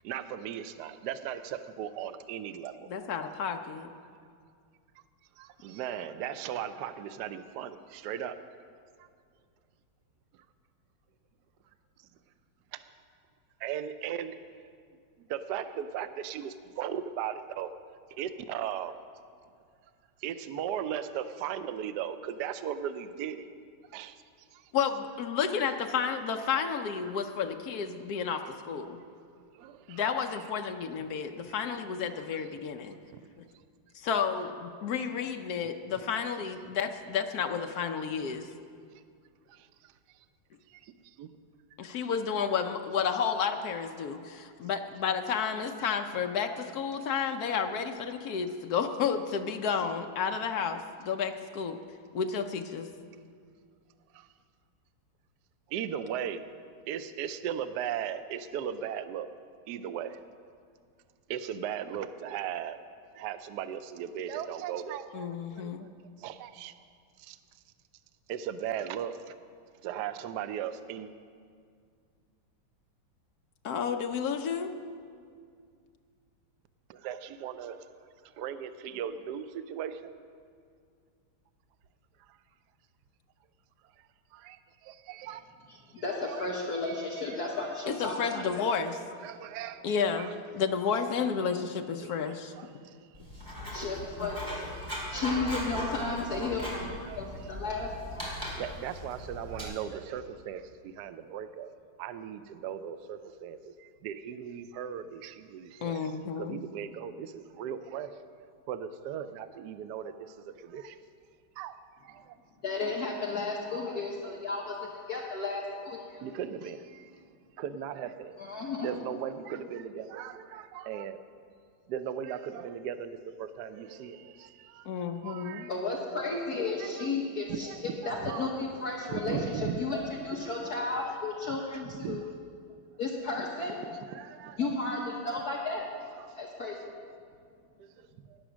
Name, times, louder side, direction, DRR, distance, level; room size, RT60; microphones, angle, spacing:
voice 1, 0.0-2.9 5.4-8.4 9.0-9.1 12.7-12.8 13.6-14.4 15.2-17.7 18.2-19.0 20.2-23.5 23.9-24.2 24.5-24.7 27.1-27.2 29.5-30.0 39.5-39.9 40.7-40.9 41.2-41.3 54.1-54.3 55.7-56.4 56.9-59.3 59.7-60.2 61.3-62.8 63.1-65.9 66.2-66.7 67.2-67.4 68.3-69.3 69.8-71.1 76.9-77.8 78.4-80.0 82.3-82.4 84.3-85.4 86.3-86.5 86.9-87.0 87.3-87.6 89.2-90.3 92.0-93.0 94.0-94.1 94.7-95.7 95.9-96.5 97.0-97.2 98.6-101.7 102.0-106.0 106.4-111.0 111.6-111.8 112.0-112.4 113.6-114.4 116.2-117.2 117.6-118.4 118.7-121.2 121.9-124.9 125.2-125.7 126.7-127.2 127.5-128.5 129.1-129.8 130.8-131.2 131.9-132.3 134.1-134.6 135.4-135.5 135.8-135.9 136.2-136.4 137.8-138.4, right 9 dB, 80° right, 11 dB, 0.9 m, -38 dB
voice 2, 2.9-3.9 24.7-29.0 29.9-32.9 33.9-38.5 41.8-51.8 52.1-52.9 65.1-65.9 73.6-74.7 87.9-89.0 89.8-92.5 94.2-94.3 105.8-106.6 124.8-125.7, left 6 dB, 70° left, 6 dB, 0.9 m, -31 dB
voice 3, 85.9-88.7 93.7-98.3 112.6-116.2 118.4-118.9 125.7-127.7 128.0-130.0 130.2-132.3 133.0-133.8 134.6-135.9 136.4-136.8, left 3 dB, 50° left, -1 dB, 1.5 m, -33 dB
Writing, 93.1-99.6, equal, 10° right, 3.3 m, -38 dB
15.0 x 10.0 x 6.2 m, 2.2 s
omnidirectional pair, 2.3 m